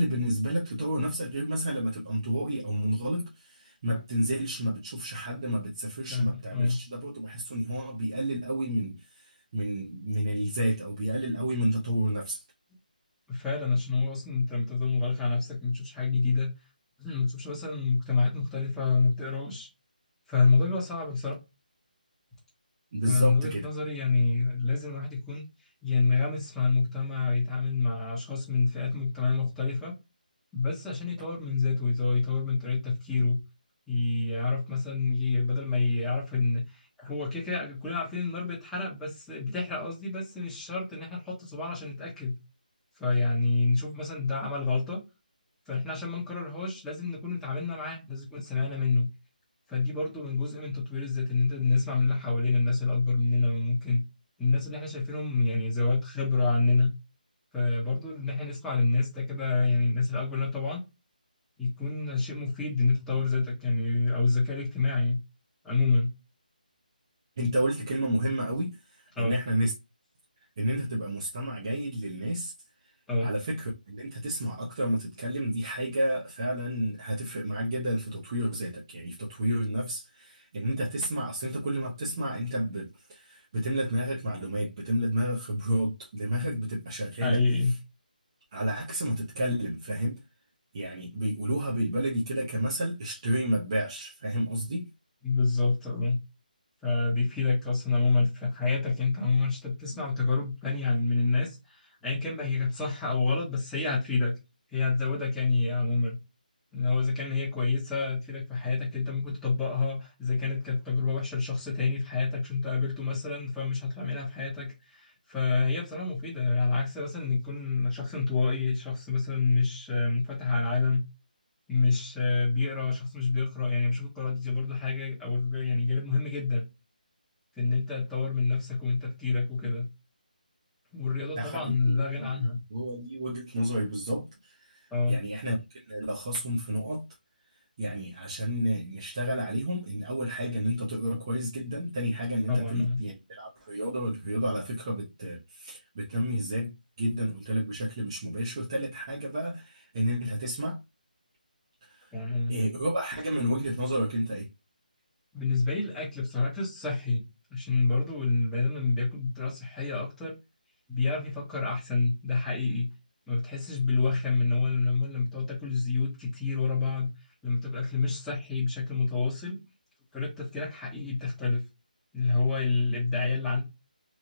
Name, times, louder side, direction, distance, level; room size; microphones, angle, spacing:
voice 1, 0.0-12.4 22.9-23.7 67.4-69.7 70.6-72.5 73.2-87.4 88.5-90.2 90.7-94.9 131.3-137.0 137.8-150.8 151.8-152.1 152.5-154.5, equal, 35° right, 0.7 m, -30 dB
voice 2, 6.1-6.8 13.3-16.5 17.0-19.7 20.3-21.3 23.1-25.4 25.8-29.9 30.5-33.4 33.9-42.4 43.0-45.0 45.7-49.1 49.7-54.0 54.4-56.9 57.5-60.8 61.6-65.2 65.6-66.1 69.2-69.4 73.1-73.3 87.2-87.8 95.2-96.2 96.8-104.4 104.7-106.2 106.7-121.0 121.7-126.6 127.6-129.9 130.9-132.6 134.9-135.2 142.5-143.0 152.1-152.6 155.3-157.2 157.5-160.3 160.9-162.9 163.3-167.1 167.4-169.6 170.1-171.6 172.1-173.6, left 4 dB, 5° left, 0.8 m, -27 dB
3.0 x 2.3 x 2.6 m
figure-of-eight pair, 165°, 5 cm